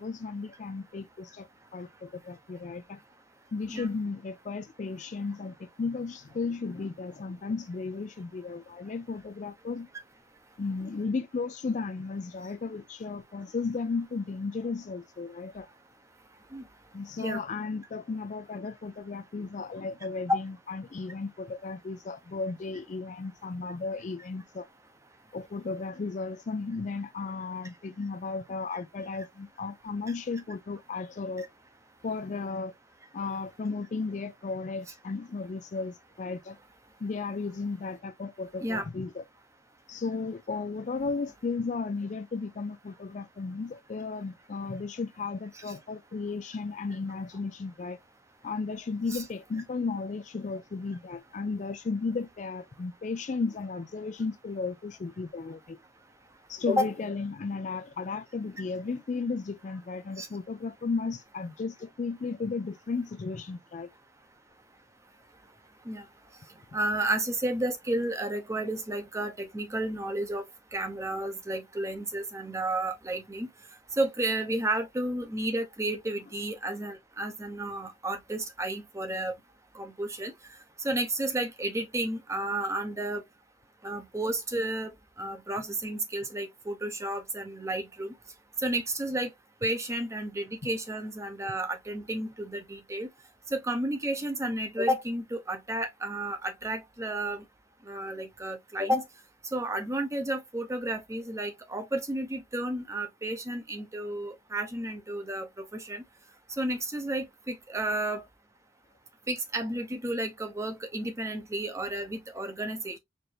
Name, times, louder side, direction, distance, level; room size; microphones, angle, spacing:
voice 1, 0.0-1.5 1.7-3.0 3.5-9.9 10.6-15.7 16.9-24.7 25.3-31.5 32.0-32.7 33.1-36.6 37.0-39.2 39.9-48.0 48.4-55.8 56.5-63.9, left 4 dB, 35° left, 0.3 m, -34 dB
voice 2, 66.7-70.4 70.7-73.5 74.0-79.3 79.7-80.3 80.8-83.2 83.8-84.9 85.2-88.1 88.6-89.3 89.6-93.1 93.5-97.4 97.9-99.0 99.5-106.0 106.6-108.2 109.3-113.0, right 1 dB, 15° right, 0.7 m, -32 dB
4.4 x 2.5 x 3.2 m
head